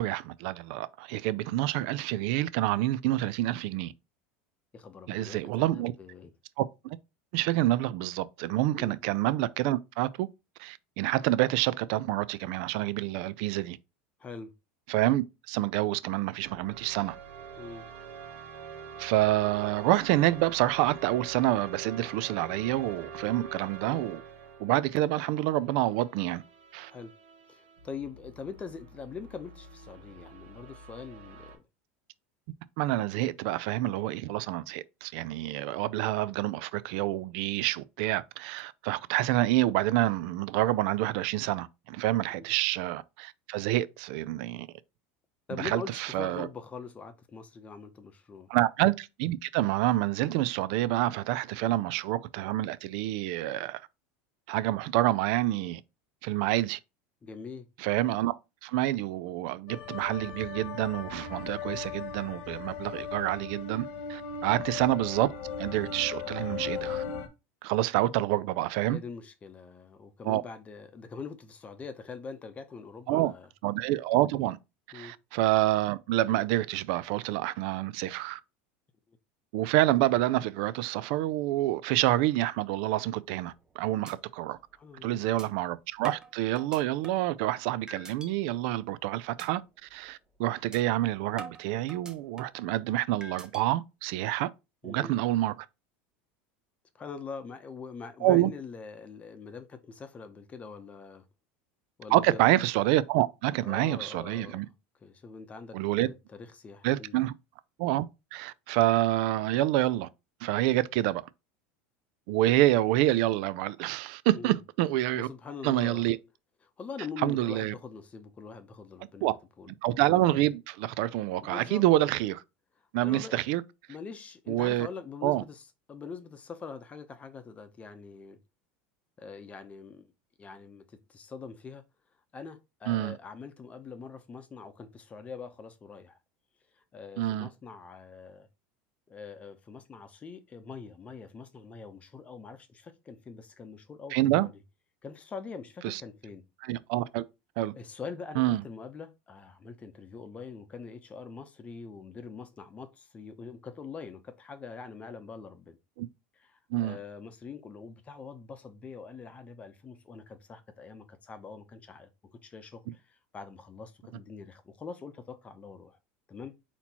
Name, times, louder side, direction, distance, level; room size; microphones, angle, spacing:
voice 1, 0.0-3.9 5.1-5.9 6.6-6.7 7.3-10.3 10.6-13.8 14.9-17.2 19.0-24.2 24.6-26.4 26.7-26.9 32.8-44.7 45.5-46.5 48.5-53.8 54.5-55.8 56.2-56.8 57.8-58.4 58.6-65.3 65.6-67.0 67.6-69.0 70.3-70.4 73.1-73.3 73.6-74.6 74.9-78.4 79.5-84.6 85.0-94.5 94.8-95.5 98.2-98.5 102.1-104.7 105.7-106.1 106.8-107.3 107.8-108.1 108.3-110.1 110.4-111.2 112.3-115.3 115.6-116.2 117.2-117.7 119.2-119.3 119.7-122.4 122.9-123.6 124.5-124.9 125.2-125.4 132.9-133.1 137.2-137.5 144.1-144.5 145.8-146.0 146.6-147.2 147.6-147.7 148.4-148.6 156.0-156.1 156.7-157.0, right 15 dB, 65° right, 0.3 m, -27 dB
voice 2, 4.7-6.3 8.8-8.9 14.2-14.5 17.6-17.9 26.9-27.1 27.5-31.6 42.4-42.5 45.5-48.5 57.2-57.7 64.4-64.6 68.8-73.5 74.9-75.1 79.1-79.2 84.7-85.4 94.8-95.1 96.9-101.2 102.0-102.4 103.6-104.7 105.0-107.2 114.3-114.6 115.1-116.1 116.8-119.3 119.6-119.7 121.4-121.8 123.0-123.4 123.9-128.4 129.2-130.1 130.4-131.8 132.3-136.2 136.7-138.5 139.1-144.1 144.4-144.6 145.0-146.4 147.7-155.8 156.4-166.0 166.3-166.5, left 5 dB, 20° left, 0.7 m, -43 dB
sound 1, 16.4-31.5, right 6 dB, 85° right, 1.3 m, -46 dB
Ambient Dreamscape, 59.7-67.3, left 6 dB, 65° left, 0.9 m, -38 dB
sound 2, 83.5-83.7 84.1-84.2 84.6-84.7 85.4-85.5 86.0-87.3 87.9-88.3 88.7-89.0 89.4-89.5 89.9-90.1 90.7-90.8 91.4-92.6 93.2-93.6, right 3 dB, 10° right, 0.8 m, -45 dB
4.3 x 2.9 x 4.1 m
supercardioid pair, 130°, 6 cm